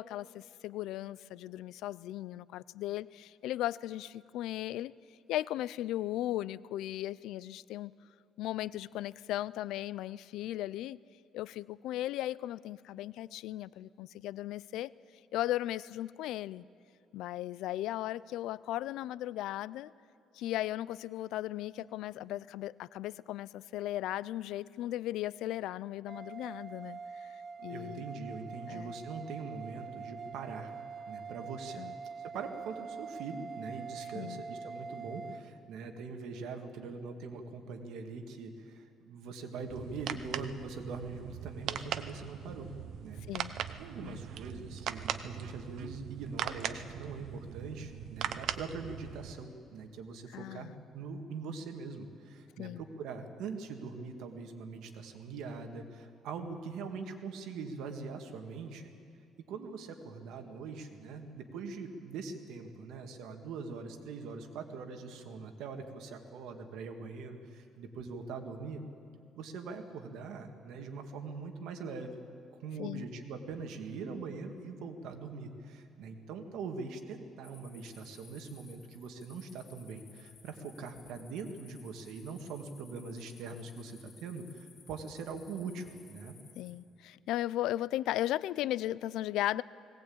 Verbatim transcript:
aquela se segurança de dormir sozinho no quarto dele, ele gosta que a gente fique com ele, e aí como é filho único e, enfim, a gente tem um um momento de conexão também, mãe e filha ali, eu fico com ele, e aí como eu tenho que ficar bem quietinha para ele conseguir adormecer, eu adormeço junto com ele. Mas aí a hora que eu acordo na madrugada, que aí eu não consigo voltar a dormir, que a começa a be cabe a cabeça começa a acelerar de um jeito que não deveria acelerar no meio da madrugada, né. Eu entendi, eu entendi. Você não tem um momento de parar, né, pra você. Você para por conta do seu filho, né, e descansa, isso é muito bom, né, até invejável, querendo ou não, ter uma companhia ali que você vai dormir, ele dorme, você dorme junto também, mas sua cabeça não parou, né. Sim. Tem algumas coisas que a gente às vezes ignora e acha que não é importante, né, a própria meditação, né, que é você Ah, focar no em você mesmo, né, sim. procurar antes de dormir talvez uma meditação guiada, algo que realmente consiga esvaziar a sua mente, e quando você acordar à noite, né, depois de desse tempo, né, sei lá, duas horas, três horas, quatro horas de sono, até a hora que você acorda para ir ao banheiro e depois voltar a dormir, você vai acordar, né, de uma forma muito mais leve, com o Sim. objetivo apenas de ir ao banheiro e voltar a dormir, né. Então talvez tentar uma meditação nesse momento que você não está tão bem, para focar para dentro de você e não só nos problemas externos que você está tendo, possa ser algo útil, né. Sim. Não, eu vou eu vou tentar. Eu já tentei meditação de guiada,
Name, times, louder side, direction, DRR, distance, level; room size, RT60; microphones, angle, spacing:
voice 1, 0.0-4.9 5.3-7.9 8.4-11.0 11.3-14.9 15.3-16.6 17.1-19.9 20.3-27.3 27.6-28.0 28.7-28.9 31.8-31.9 34.1-34.4 43.3-43.6 44.0-44.2 50.3-50.7 52.6-52.8 72.8-73.1 86.6-89.6, left 14 dB, 85° left, 20 dB, 0.4 m, -36 dB
sound 1, 26.1-35.4, right 5 dB, 30° right, 0.6 m, -44 dB
voice 2, 27.7-30.8 31.1-31.9 32.2-42.7 43.0-43.5 43.8-58.9 59.4-68.8 69.4-72.1 72.6-86.4, right 4 dB, 80° right, 5 dB, 2.0 m, -42 dB
sound 2, 39.7-49.3, right 9 dB, 60° right, 0.8 m, -40 dB
sound 3, 77.4-86.7, left 6 dB, 50° left, 5.0 m, -59 dB
20.0 x 18.0 x 8.7 m, 2.6 s
cardioid pair, 140°, 0 cm